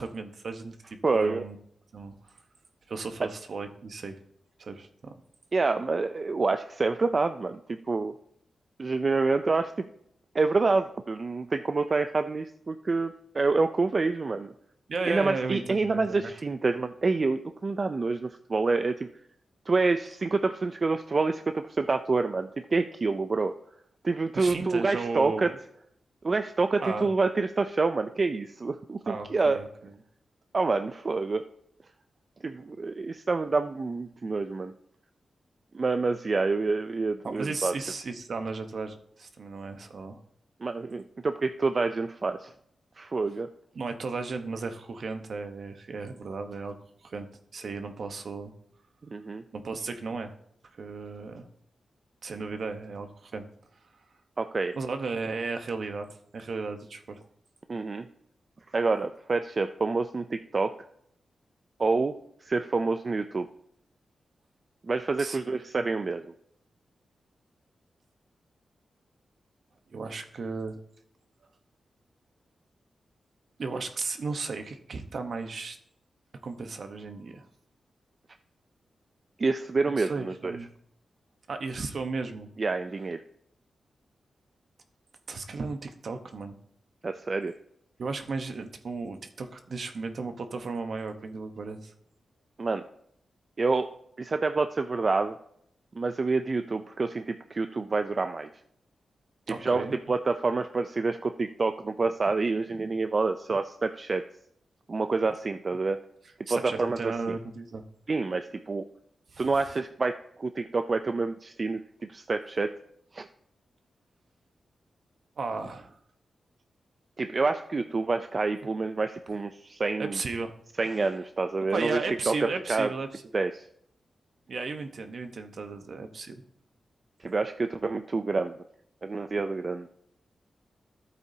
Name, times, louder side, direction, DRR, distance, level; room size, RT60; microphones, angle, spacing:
voice 1, 0.0-1.6 1.9-2.3 2.9-4.2 4.6-5.1 14.9-16.3 24.3-25.5 26.8-27.1 29.1-29.9 37.2-40.2 43.7-47.3 47.5-48.5 49.5-50.3 50.7-51.5 52.2-53.5 54.7-56.1 56.3-57.2 65.2-65.4 65.8-65.9 69.9-70.8 73.6-75.8 76.4-77.5 80.0-80.7 81.5-82.5 85.3-86.6 88.0-91.9 99.5-100.0 106.5-107.8 109.3-109.4 115.4-115.9 120.0-120.6 121.7-123.2 124.5-126.4, right 4 dB, 60° right, 6 dB, 1.0 m, -35 dB
voice 2, 1.0-1.4 5.5-8.1 8.8-9.9 10.3-14.5 15.1-19.1 19.7-23.5 24.0-25.5 26.2-29.6 30.5-31.4 32.4-34.7 35.7-37.7 40.6-42.5 43.0-43.5 49.1-49.4 54.4-54.7 57.7-58.1 58.7-60.7 61.8-62.2 62.4-63.5 64.9-66.3 79.4-80.6 82.6-83.2 87.0-87.5 92.6-92.8 93.6-93.9 94.2-95.4 96.0-98.5 99.6-104.2 104.9-106.0 106.5-107.4 108.1-108.9 109.4-111.8 112.1-112.7 113.1-113.3 117.2-120.2 120.8-122.9 123.3-123.6 127.2-128.6 129.0-129.9, right 3 dB, 40° right, 8 dB, 0.4 m, -27 dB
14.0 x 8.1 x 2.8 m, 0.70 s
wide cardioid pair, 90°, 0 cm